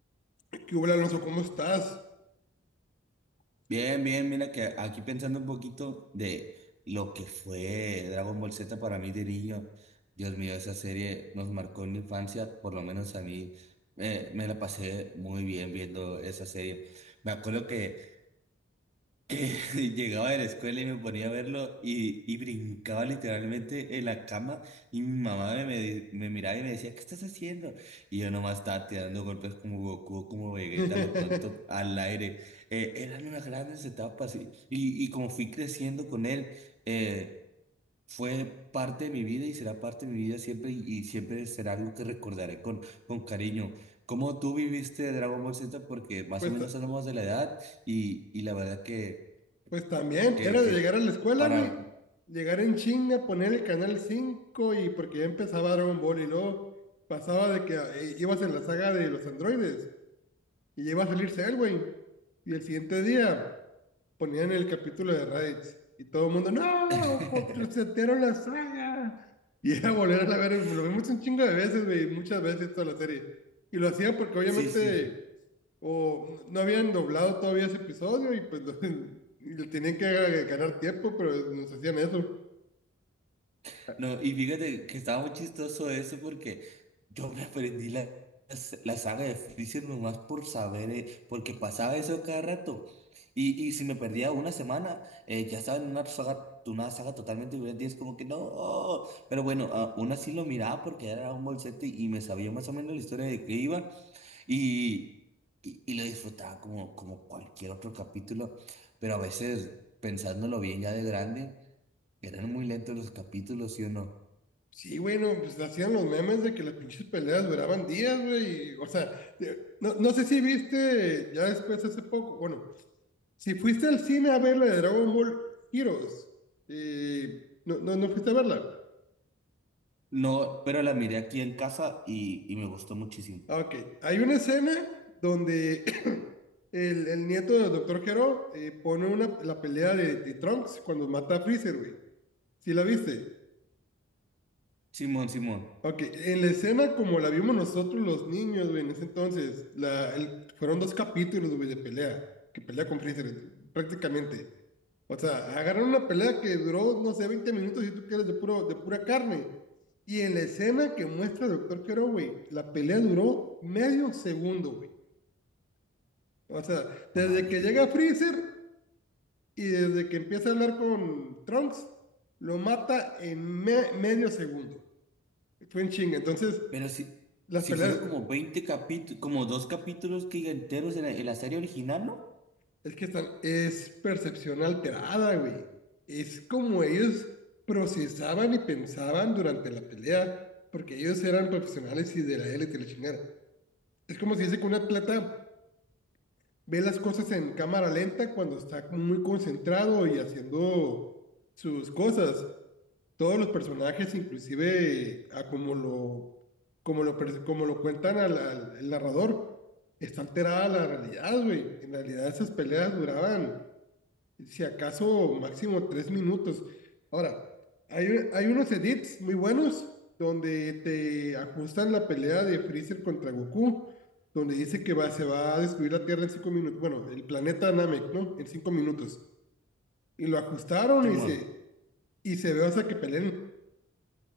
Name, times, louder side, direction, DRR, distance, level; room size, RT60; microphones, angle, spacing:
voice 1, 0.7-1.9 30.8-31.4 46.4-46.5 49.7-51.7 52.3-56.6 57.1-59.8 60.8-61.9 62.5-63.4 64.2-65.6 66.1-69.1 69.6-73.2 73.7-75.1 75.8-82.3 114.8-122.6 123.5-125.4 125.7-126.1 126.7-127.4 127.7-128.6 133.5-134.9 135.2-136.2 136.7-141.9 142.7-143.2 145.8-150.3 150.6-152.2 152.7-154.4 155.1-159.5 160.1-164.9 166.5-168.4 169.6-171.8 172.4-174.7 175.7-176.6 177.5-178.0 182.8-185.6 186.1-187.2 187.7-190.3 190.7-193.2 194.1-195.3 196.7-201.0 201.6-202.4 203.2-206.2 206.9-209.4 210.0-213.5 214.4-216.6 217.1-217.4 217.9-219.8 220.2-223.7 224.3-229.1 230.2-231.5 232.2-233.3, left 2 dB, 40° left, 7 dB, 1.8 m, -28 dB
voice 2, 3.7-6.4 6.9-9.6 10.2-13.7 14.0-18.1 19.3-37.3 38.1-49.2 50.4-50.8 51.4-51.7 66.9-67.7 70.5-70.8 71.9-72.0 74.5-74.9 83.6-86.8 87.2-88.1 88.5-92.8 93.1-96.4 96.6-103.8 104.1-105.0 105.6-109.7 110.0-111.5 112.2-114.1 130.1-133.4 144.9-145.6 167.1-167.5 176.7-177.1 177.6-182.2 231.0-231.3, right 2 dB, 35° right, 7 dB, 1.7 m, -34 dB
19.0 x 14.5 x 9.6 m, 0.86 s
head